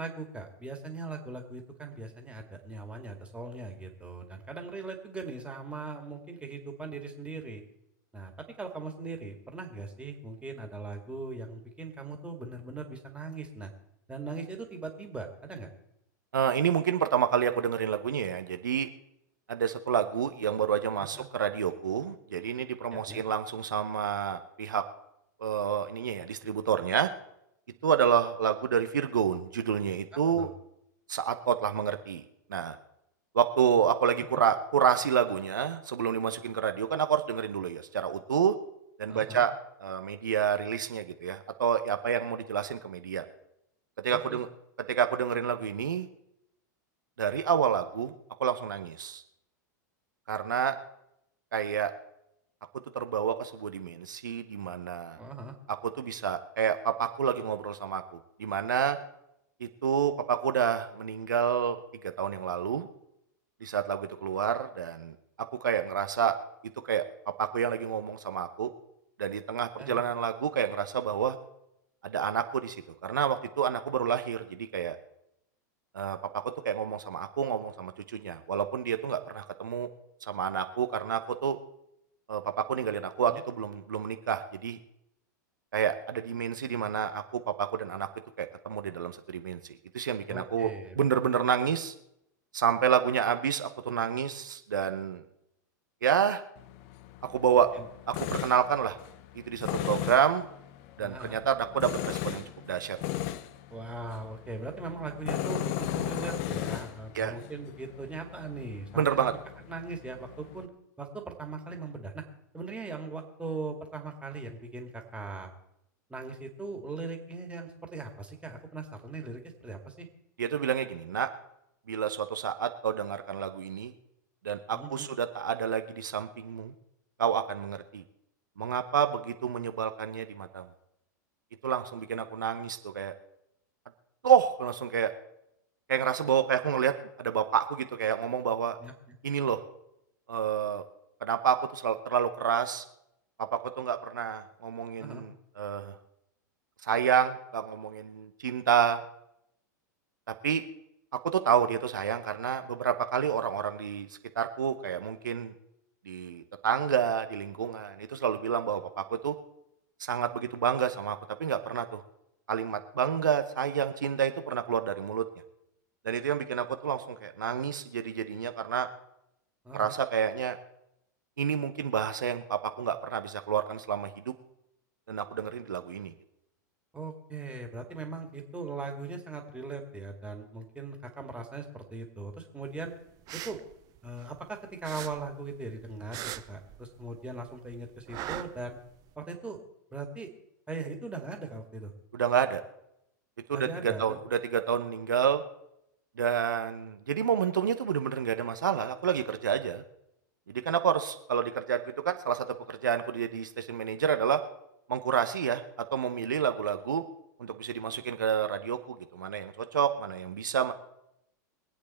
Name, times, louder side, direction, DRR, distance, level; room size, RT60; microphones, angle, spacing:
voice 1, 0.0-7.6 8.1-8.3 8.6-13.7 14.1-15.7 21.0-21.3 22.9-23.2 30.3-30.5 39.1-39.4 44.1-44.4 55.2-55.6 69.8-70.0 83.3-83.4 90.3-91.0 97.7-97.9 101.0-101.4 103.7-109.4 109.7-110.7 111.0-112.2 112.5-115.5 116.1-120.1 124.7-125.1 138.8-139.2 144.9-145.2 169.6-169.9 176.9-182.9 183.3-183.6 184.0-188.8 189.2-189.6 189.9-190.3 190.7-191.9 193.5-194.2, right 3 dB, 10° right, 3 dB, 2.3 m, -40 dB
voice 2, 16.3-18.9 19.5-24.8 25.4-27.1 27.8-30.5 31.1-32.2 32.5-32.8 33.3-38.5 39.0-39.5 39.8-43.3 44.0-44.5 44.9-46.1 47.2-48.1 48.4-49.2 50.3-50.8 51.5-51.9 52.9-55.2 55.8-59.0 59.6-62.9 63.6-65.1 65.5-66.4 66.8-67.0 67.4-68.7 69.2-71.4 72.0-72.8 73.0-75.0 75.9-79.9 80.3-81.6 82.3-84.8 85.7-88.1 88.4-89.6 89.9-91.9 92.5-95.2 96.0-96.4 97.2-97.7 98.1-99.0 99.3-100.5 101.0-103.0 107.1-107.4 109.0-109.3 120.4-121.3 121.9-123.9 124.4-126.7 127.2-128.0 128.6-130.7 131.6-133.1 134.2-135.1 135.9-138.8 139.2-139.6 140.3-140.8 141.2-142.8 143.4-146.0 146.8-149.0 150.3-150.6 151.3-154.1 154.4-155.5 156.1-159.3 160.0-162.0 162.5-165.2 166.0-168.9 169.7-170.6 171.4-174.3 175.1-176.1 192.1-192.6 193.5-195.4 196.2-199.8 200.5-204.4 204.9-207.0 207.4-210.7, right 8 dB, 75° right, 8 dB, 0.8 m, -29 dB
Tools, 96.6-110.7, left 13 dB, 50° left, 0.8 m, -37 dB
fear breath, 183.1-184.5 184.8-187.2 187.5-189.1, right 15 dB, 35° right, 0.6 m, -41 dB
23.0 x 8.4 x 4.4 m, 0.80 s
figure-of-eight pair, 95°, 10 cm